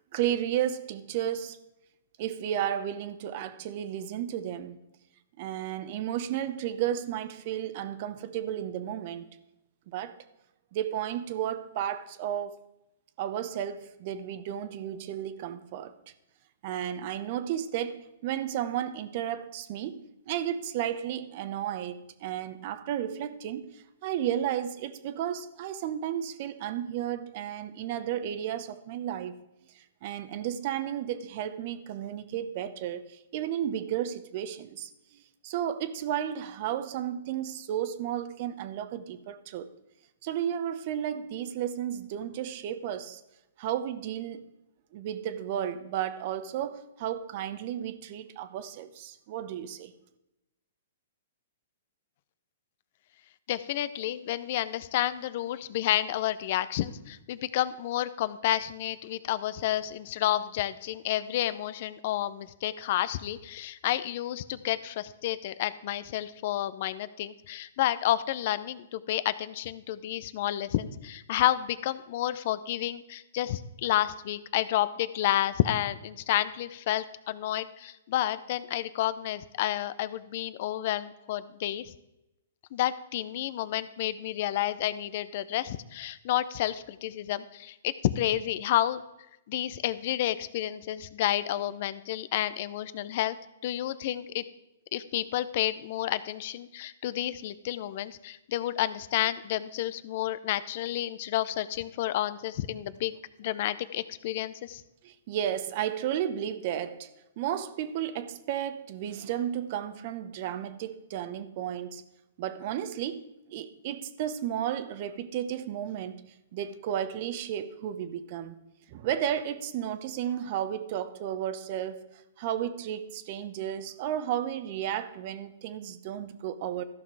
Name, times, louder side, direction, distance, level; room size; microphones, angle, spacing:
voice 1, 0.1-1.6 2.2-4.8 5.4-9.3 9.9-10.1 10.7-12.6 13.2-15.9 16.6-29.4 29.7-34.9 35.4-39.7 40.2-43.2 43.6-44.5 44.9-49.9 105.0-107.1 107.4-112.0 112.4-118.6 118.9-122.1 122.4-126.8, right 10 dB, 50° right, 0.8 m, -33 dB
voice 2, 53.5-81.9 82.7-89.0 89.5-93.4 93.6-94.4 94.9-104.8, left 13 dB, 50° left, 0.6 m, -30 dB
13.5 x 5.9 x 4.7 m
hypercardioid pair, 135°, 0 cm